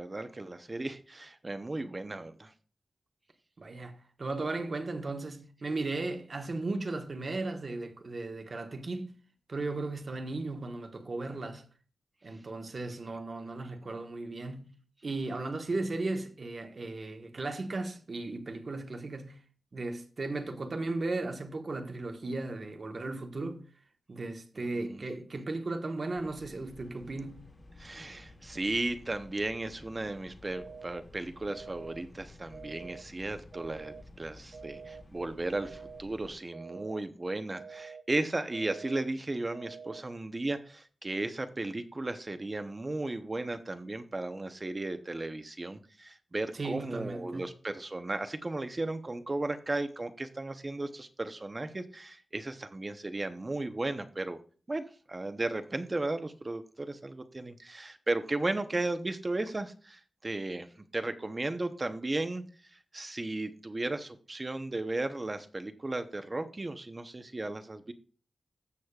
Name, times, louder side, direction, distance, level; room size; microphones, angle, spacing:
voice 1, 0.0-2.5 24.7-25.1 27.8-54.4 54.7-67.9, right 2 dB, 30° right, 0.8 m, -35 dB
voice 2, 3.6-9.2 9.5-11.6 12.2-14.7 15.0-19.4 19.7-23.6 24.1-27.5 46.5-47.5, right 2 dB, 50° right, 1.2 m, -36 dB
sound 1, 26.2-36.4, left 2 dB, 40° left, 2.1 m, -53 dB
sound 2, 30.5-31.0 31.5-32.0 32.5-33.0 33.5-34.0 34.5-35.0 35.5-36.0 36.5-37.0 37.5-38.0 38.5-39.0 39.5-40.0, right 5 dB, 80° right, 0.8 m, -46 dB
15.0 x 6.3 x 2.4 m
wide cardioid pair, 80°, 0 cm